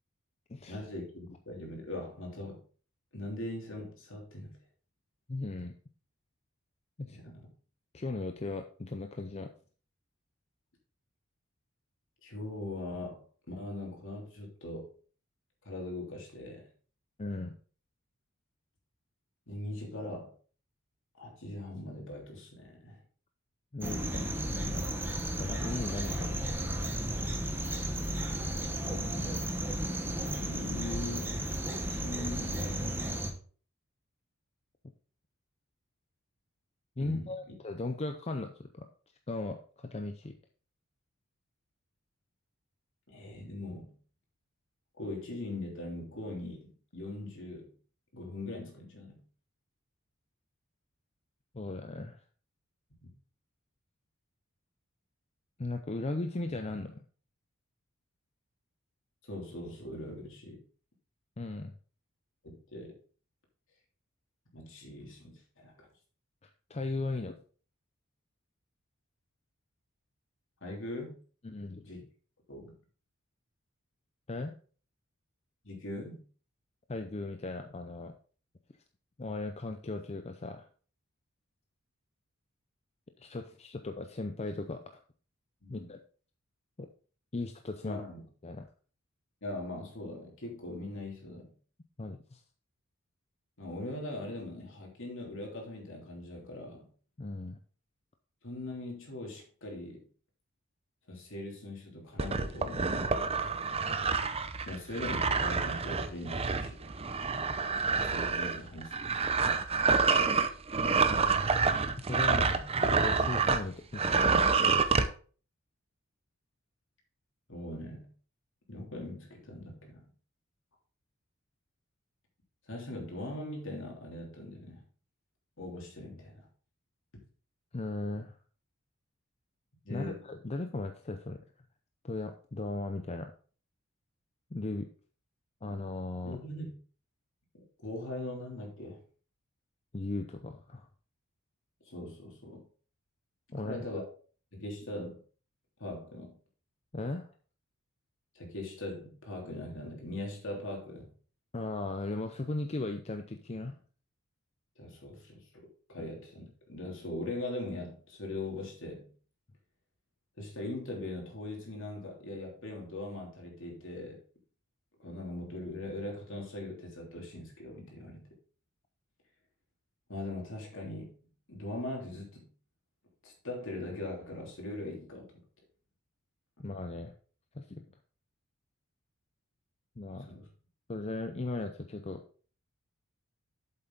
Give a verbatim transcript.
なぜ筋肉が緩むで、うわ、また、なんでインスタ触ってんのみたいうん。な。いや、今日の予定はどんな感じなの？今日は、まあ、なんかこの後ちょっと体動かして、うん。でにじからはちじはんまでバイトっすね。うん。うん、何のバイト？インターうん。いネットでどんくらいかかんのそれか。時間は片道。えー、でも、こういちじに出たら向こうによんじゅうごふんぐらいに着くんじゃない？そうだね。なんか裏口みたいなのあんの？そうそうそう、裏口うん。出て、まあ、チーズみたいな感じ。待遇はいいの？配偶うん。時え時給待遇みたいな、あの、周りの環境というかさ、人、人とか先輩とか、みんな、いい人たちなのみあ、たいな。いや、まあそうだね。結構みんないい人だ。マジ？まあ、俺はだからあれでもね、派遣の裏方みたいな感じだから、うん。そんなに超しっかり、そのセールスの人と絡むことはない。まあ、それでも、ちょっといいな、そういう感じする。それはなんか、嬉しいかもみたいみたいな。そうね。どこで見つけたんだっけな。最初がドアマンみたいなあれだったんだよね。応募してるみたいな。うん。誰か、で、誰かもやってたよ、それ。ドヤ、ドラマみたいな。で、あの後輩のなんだっけ？ー、ユウとか。そうそうそう。あれ俺、多分、竹下パークの、え竹下パークじゃなくてなんだっけ、宮下パーク。ああー、でもそこに行けばいいため的な。だそうそうそう。彼やってたんだけど。だからそう、俺がでもや、それで応募して、そしたらインタビューの当日になんか、いや、やっぱり今ドアマン足りていて、なんかもっと裏、裏方の作業手伝ってほしいんですけど、みたいに言われて。まあでも確かに、ドアマンってずっと突っ立ってるだけだから、それよりはいいかと思って。まあね、確かに。まあ、そう。それで今のやつは結構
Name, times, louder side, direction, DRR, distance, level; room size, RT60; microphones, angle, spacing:
voice 1, 0.7-2.6 3.1-4.5 7.1-7.5 12.2-13.1 13.5-14.8 15.6-16.6 19.5-20.3 21.2-23.0 28.8-29.4 30.4-31.3 31.9-33.0 37.0-37.3 43.1-43.9 45.0-46.6 46.9-47.7 48.1-49.2 53.0-53.1 59.2-60.6 62.4-63.0 64.5-65.9 70.6-71.2 71.8-72.0 72.5-72.7 75.6-76.2 85.6-85.9 87.8-88.2 89.4-91.5 93.6-96.9 98.4-100.0 101.1-103.4 104.6-106.8 108.0-109.3 112.3-112.5 117.5-118.1 118.7-120.1 122.7-124.8 125.6-126.5 127.1-127.2 129.8-130.2 136.2-136.8 137.8-139.0 141.8-142.6 143.6-144.0 144.5-145.2 145.8-146.3 148.3-151.1 154.8-155.5 155.9-159.1 160.4-164.2 165.0-168.3 170.1-171.1 171.5-172.4 173.2-175.3 180.3-180.5, left 1 dB, 60° left, 0 dB, 3.1 m, -41 dB
voice 2, 5.3-5.8 7.0-7.2 7.9-9.5 17.2-17.6 23.7-24.9 25.3-26.5 37.0-38.9 39.3-40.3 51.5-52.2 55.6-57.0 61.4-61.7 66.7-67.4 71.4-71.8 74.3-74.5 76.9-78.1 79.2-80.7 83.2-85.0 85.7-86.0 86.8-86.9 87.3-88.1 88.4-88.7 92.0-92.4 97.2-97.6 110.8-111.5 112.0-114.4 127.7-128.4 129.9-131.4 132.0-133.3 134.5-134.9 135.6-136.4 139.9-140.9 143.5-143.8 146.9-147.3 151.5-153.8 156.0-156.1 176.6-177.1 177.5-177.8 180.0-180.3 180.9-182.2, left 2 dB, 30° left, 6 dB, 0.6 m, -37 dB
sound 1, 23.8-33.3, right 1 dB, 10° right, 1.1 m, -34 dB
sound 2, 102.2-113.6 113.9-115.1, right 5 dB, 30° right, 0.6 m, -28 dB
7.8 x 7.7 x 3.9 m, 0.41 s
head